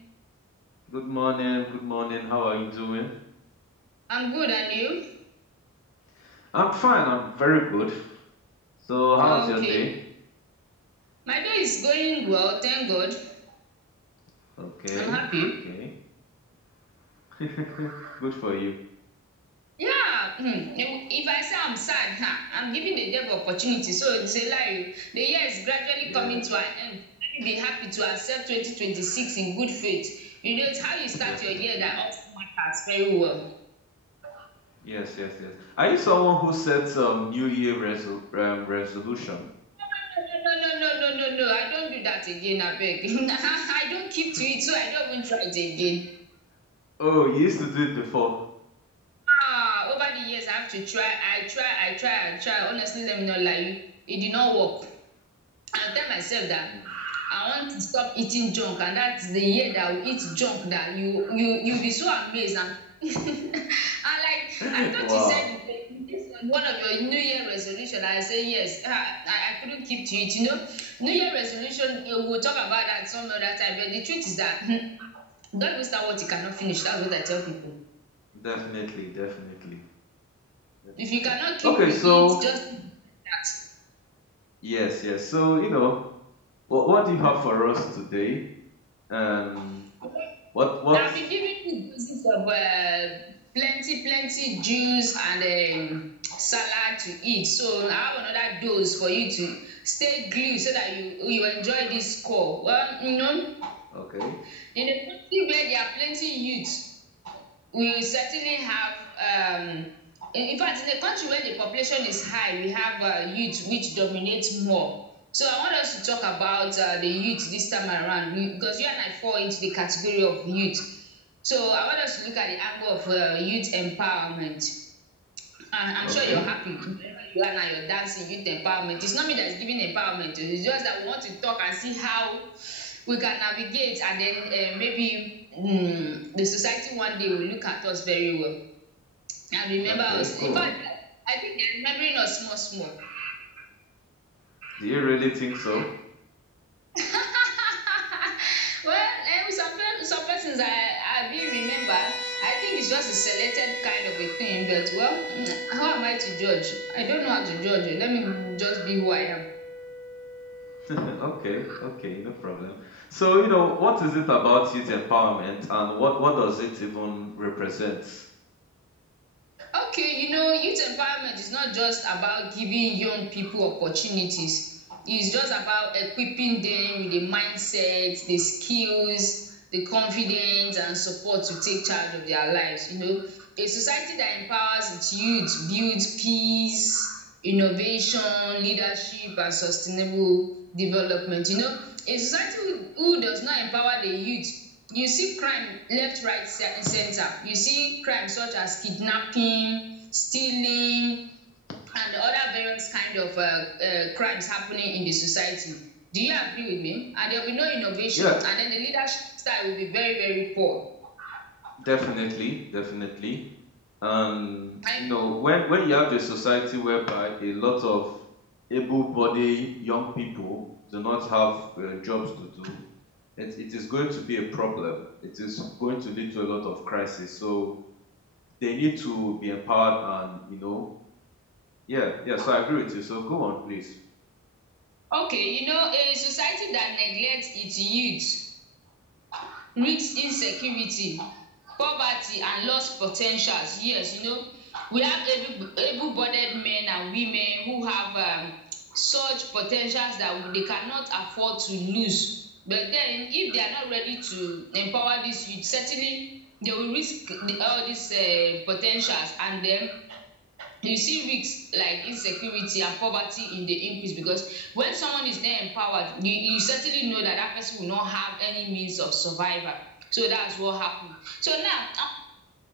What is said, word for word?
Good morning, good morning. How are you doing? I'm good, and you? I'm fine, I'm very good. So, how's your Okay. day? My day is going well, thank God. I'm Okay, happy. okay. Good for you. Yeah, hmm, if I say I'm sad, huh, I'm giving the devil opportunity. So it's a lie. The year is gradually coming to Yes. an end. Let me be happy to accept twenty twenty-six in good faith. You know, it's how you start your year that also matters very well. Yes, yes, yes. Are you someone who sets um New Year resol um, resolution? No, no, no, no, no, no. I don't do that again, I beg. I don't keep to it, so I don't even try it again. Oh, you used to do it before. Ah, over the years, I have to try. I try, I try, I try. Honestly, let me not lie. You, it did not work. I tell myself that I want to stop eating junk, and that's the year that I will eat junk. That you, you, you'll be so amazed. And, and like I thought you said Wow. this was one of your New Year resolution. I say yes. Ah, I, I couldn't keep to it. You know, New Year resolution. eh, We'll talk about that some other time. But the truth is that don't even start what you cannot finish. That's what I tell people. Definitely, definitely, If you definitely. cannot keep Okay, with it, so just that. yes, yes. So, you know, what what do you have for us today? Um, what I've been what's giving you doses of uh, plenty, plenty juice and um, salad to eat. So I have another dose for you to stay glued so that you you enjoy this call. Well, you know, okay? in a country where there are plenty youth, we will certainly have um in, in fact in a country where the population is high, we have uh, youth which dominates more. So I want us to talk about uh, the youth this time around, we- because you and I fall into the category of youth. So I want us to look at the angle of uh, youth empowerment. And I'm sure you're Okay. happy whenever you are now, you're dancing youth empowerment. It's not me that's giving empowerment, oh, it's just that we want to talk and see how we can navigate, and then uh, maybe mm, the society one day will look at us very well and remember Okay, us. In fact, cool. I think they're remembering us small, small. Do you really think so? Well, eh, with some, pe- some persons I, I being remember, I think it's just a selected kind of a thing, but well, mm, how am I to judge? I don't know how to judge it. Let me just be who I am. Okay, okay, no problem. So, you know, what is it about youth empowerment and what what does it even represent? Okay, you know, youth empowerment is not just about giving young people opportunities. It's just about equipping them with the mindset, the skills, the confidence, and support to take charge of their lives. You know, a society that empowers its youth builds peace, innovation, leadership, and sustainable development. You know, a society who, who does not empower the youth, you see crime left, right, ce- center. You see crime such as kidnapping, stealing, and other various kind of uh, uh, crimes happening in the society. Do you agree with me? And there will be no innovation, Yeah, and then the leadership style will be very, very poor. definitely, definitely. And you I know, when when you have a society whereby a lot of able-bodied young people do not have uh, jobs to do, it, it is going to be a problem. It is going to lead to a lot of crisis. So they need to be empowered and you know, yeah, yeah. So I agree with you. So go on, please. okay, you know, a society that neglects its youth risks insecurity, poverty, and lost potentials. Yes, you know, we have able able-bodied men and women who have um, such potentials that they cannot afford to lose. But then, if they are not ready to empower this youth, certainly they will risk the, all these uh, potentials, and then you see risks like insecurity and poverty in the increase, because when someone is then empowered, you, you certainly know that that person will not have any means of survival. So that's what happened. So now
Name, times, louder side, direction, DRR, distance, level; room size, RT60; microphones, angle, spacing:
voice 1, 0.9-3.1 6.5-8.0 8.9-9.9 14.6-15.2 15.7-15.9 17.4-17.9 18.2-18.7 26.1-26.4 31.3-31.9 34.8-39.5 47.0-48.4 61.7-61.8 64.6-65.4 78.4-79.8 81.6-82.4 84.6-85.9 86.7-88.4 89.1-89.8 90.5-91.0 103.9-104.3 126.0-126.5 139.9-140.7 144.8-145.8 160.9-168.2 208.1-208.3 211.9-213.4 214.0-218.0 218.7-220.6 220.9-221.5 221.8-222.8 223.4-225.0 225.3-227.7 228.6-230.8 231.9-233.8, left 3 dB, 65° left, 2 dB, 0.5 m, -25 dB
voice 2, 4.1-5.0 9.2-9.8 11.3-13.3 14.9-15.5 17.7-18.2 19.8-33.5 34.2-34.4 35.2-35.3 39.8-46.0 49.3-53.8 54.1-54.9 55.7-62.7 63.0-74.8 75.1-75.2 75.5-77.7 81.0-82.6 83.3-83.5 89.6-89.7 90.0-90.3 90.9-93.2 93.5-96.0 96.3-103.7 104.2-106.8 107.2-107.4 107.7-109.9 110.2-114.9 115.3-121.1 121.4-124.7 125.6-138.6 139.5-140.9 141.3-143.3 144.6-144.8 145.5-145.8 146.9-159.4 161.5-161.8 169.6-174.6 174.9-179.3 179.7-187.2 187.4-190.4 190.7-194.5 194.9-199.8 200.1-201.2 201.9-205.8 206.1-209.2 209.5-210.8 211.2-211.7 214.8-215.0 232.4-232.5 235.1-238.4 239.3-241.4 241.7-248.6 248.9-252.3 252.7-256.2 256.6-260.2 260.6-269.8 270.1-272.0, right 4 dB, 90° right, 4 dB, 0.6 m, -27 dB
sound 1, 151.4-162.5, equal, 10° left, 1.1 m, -35 dB
5.3 x 3.8 x 2.3 m, 0.75 s
head